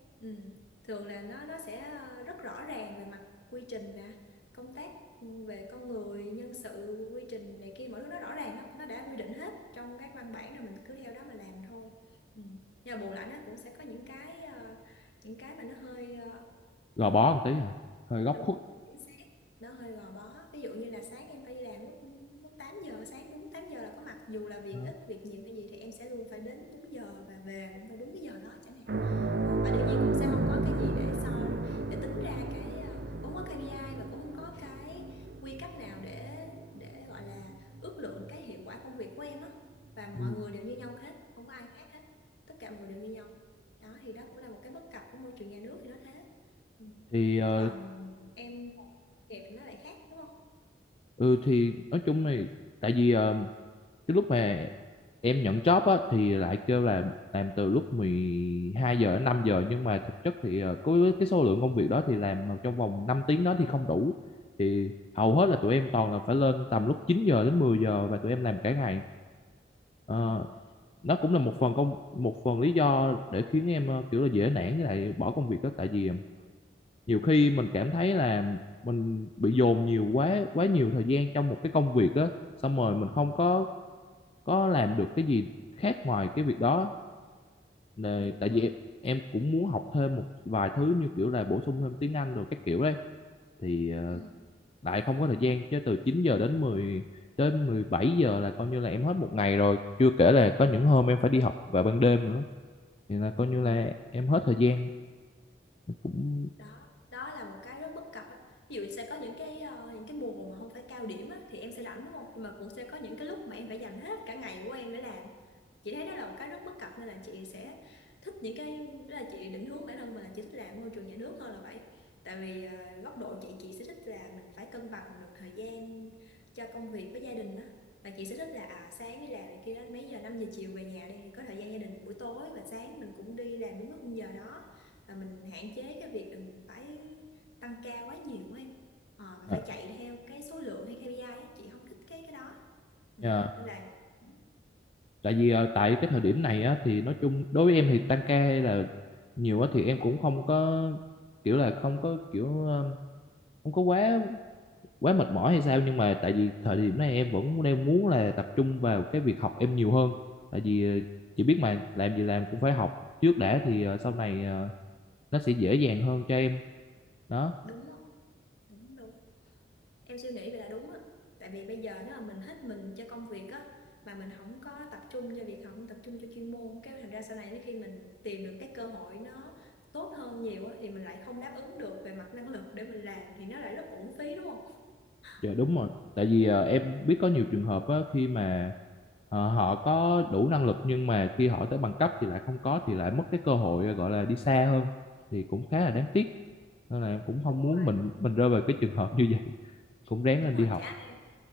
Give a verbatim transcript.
Ừ, thường là nó nó sẽ rất rõ ràng về mặt quy trình nè, công tác về con người, nhân sự, quy trình này kia, mọi thứ nó rõ ràng lắm, nó đã quy định hết trong các văn bản rồi, mình cứ theo đó mà làm thôi. Ừ. Nhưng mà bù lại nó cũng sẽ có những cái uh, những cái mà nó hơi uh, gò bó một tí, hơi góc khuất, nó hơi gò bó. Ví dụ như là sáng em phải đi làm lúc, lúc tám giờ sáng, đúng tám giờ là có mặt, dù là việc ít việc nhiều cái gì thì em sẽ luôn phải đến đúng giờ và về vào đúng cái giờ đó chẳng hạn. Và đương nhiên cũng sẽ không có cái gì để so để tính ra cái cũng có ca pê i và cũng có cái quy cách nào để để gọi là ước lượng cái hiệu quả công việc của em á, và mọi người đều như nhau hết, không có ai khác hết, tất cả mọi người đều như nhau. Đó thì đó cũng là một cái bất cập của môi trường nhà nước thì nó thế. Thì uh... em nghiệp thì nó lại khác đúng không? Ừ thì nói chung này, tại vì uh, cái lúc mà em nhận job á thì lại kêu là làm từ lúc mười hai giờ đến năm giờ, nhưng mà thực chất thì uh, với cái số lượng công việc đó thì làm trong vòng năm tiếng đó thì không đủ, thì hầu hết là tụi em toàn là phải lên tầm lúc chín giờ đến mười giờ và tụi em làm cả ngày. Uh, nó cũng là một phần công một phần lý do để khiến em uh, kiểu là dễ nản với lại bỏ công việc đó, tại vì nhiều khi mình cảm thấy là mình bị dồn nhiều quá quá nhiều thời gian trong một cái công việc đó, xong rồi mình không có có làm được cái gì khác ngoài cái việc đó. Để, tại vì em, em cũng muốn học thêm một vài thứ như kiểu là bổ sung thêm tiếng Anh rồi các kiểu đấy, thì uh, lại không có thời gian, chứ từ chín giờ đến mười đến mười bảy giờ là coi như là em hết một ngày rồi, chưa kể là có những hôm em phải đi học vào ban đêm nữa, thì là coi như là em hết thời gian. Cũng đó, đó là một cái rất bất cập. Ví dụ sẽ có những cái uh, những cái mùa mà không phải cao điểm á, thì em sẽ rảnh đúng không, nhưng mà cũng sẽ có những cái lúc mà em phải dành hết cả ngày của em để làm. Chị thấy đó là một cái rất bất cập, nên là chị sẽ thích những cái đó, là chị định hướng bản thân mình là chị thích làm môi trường nhà nước hơn là vậy. Tại vì uh, góc độ chị chị sẽ thích là mình phải cân bằng được thời gian cho công việc với gia đình đó. Và chị sẽ thích là à, sáng đi làm này kia đó, mấy giờ năm giờ chiều về nhà đi, có thời gian gia đình buổi tối, và sáng mình cũng đi làm đúng lúc giờ đó, và mình hạn chế cái việc đừng phải tăng ca quá nhiều của em, à, phải à. chạy theo cái số lượng hay ca pê i ấy. Chị không thích cái cái đó. Yeah. Là... tại vì tại cái thời điểm này á, thì nói chung đối với em thì tăng ca hay là nhiều á, thì em cũng không có kiểu là không có kiểu không có quá quá mệt mỏi hay sao, nhưng mà tại vì thời điểm này em vẫn đang muốn là tập trung vào cái việc học em nhiều hơn, tại vì chị biết mà, làm gì làm cũng phải học trước đã, thì sau này nó sẽ dễ dàng hơn cho em đó. Đúng không? Đúng, đúng. Em suy nghĩ vậy là đúng á. Tại vì bây giờ nếu mà mình hết mình cho công việc á, mà mình không có tập trung cho việc, không tập trung cho chuyên môn, cái thành ra sau này khi mình tìm được cái cơ hội nó tốt hơn nhiều á, thì mình lại không đáp ứng được về mặt năng lực để mình làm, thì nó lại rất uổng phí đúng không? Dạ đúng rồi. Tại vì uh, em biết có nhiều trường hợp á, khi mà uh, họ có đủ năng lực nhưng mà khi họ tới bằng cấp thì lại không có, thì lại mất cái cơ hội gọi là đi xa hơn, thì cũng khá là đáng tiếc. Nên là em cũng không muốn mình mình rơi vào cái trường hợp như vậy, cũng ráng lên đi học.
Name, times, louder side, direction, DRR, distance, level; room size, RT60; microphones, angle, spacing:
voice 1, 0.2-4.2 4.5-11.9 12.3-16.5 18.3-19.3 19.6-39.6 40.0-42.1 42.5-43.3 43.8-46.3 46.8-47.0 47.6-48.9 49.3-50.4 70.2-70.6 88.2-88.7 94.0-94.3 103.6-103.8 106.6-108.4 108.7-115.4 115.8-127.7 128.0-137.3 137.6-138.7 139.2-142.6 143.2-143.9 144.2-144.4 167.6-168.0 168.7-169.2 170.1-171.0 171.4-173.7 174.0-184.8 185.2-185.4 197.5-197.9 200.4-201.3, left 1 dB, 80° left, 3 dB, 1.9 m, -43 dB
voice 2, 17.0-17.7 18.1-18.6 40.2-40.4 47.1-47.7 51.2-52.5 52.8-53.5 54.1-54.7 55.2-64.1 64.6-69.0 70.1-70.5 71.0-76.2 77.1-82.3 82.6-83.7 84.5-85.5 85.8-86.9 88.0-88.7 89.0-93.0 93.6-94.2 94.8-97.0 97.4-102.5 103.1-104.9 106.0-106.5 139.5-139.6 143.2-143.5 145.2-148.9 149.4-151.0 151.4-153.0 153.6-154.4 155.0-160.2 160.5-161.1 161.4-162.9 163.2-164.7 165.3-166.6 167.3-167.5 185.4-185.9 186.2-188.7 189.3-194.9 195.3-196.3 196.9-199.5 200.1-200.8, left 3 dB, 35° left, 10 dB, 0.4 m, -27 dB
sound 1, 28.9-37.8 38.2-38.3 40.4-40.5, right 2 dB, 60° right, 0.7 m, -33 dB
19.0 x 13.0 x 4.6 m, 1.5 s
head